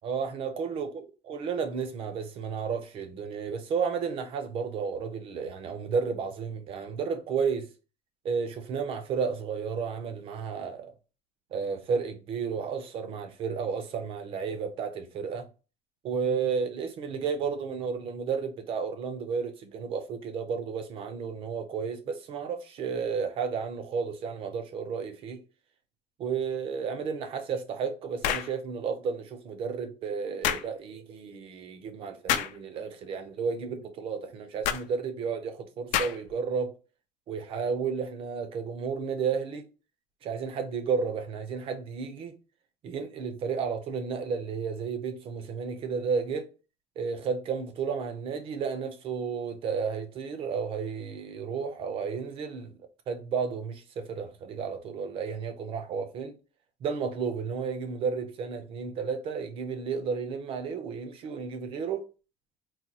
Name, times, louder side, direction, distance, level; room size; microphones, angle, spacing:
voice 1, 0.0-7.7 8.2-10.9 11.5-15.5 16.0-25.4 26.2-36.7 37.3-39.7 40.2-42.3 42.8-46.5 47.0-52.7 53.1-56.4 56.8-62.1, right 6 dB, 35° right, 0.6 m, -32 dB
sound 1, 28.2-28.5 30.4-30.7 32.3-32.6 34.6-34.8 35.9-36.3, left 10 dB, 55° left, 0.4 m, -28 dB
4.0 x 2.2 x 2.8 m
cardioid pair, 180°, 16 cm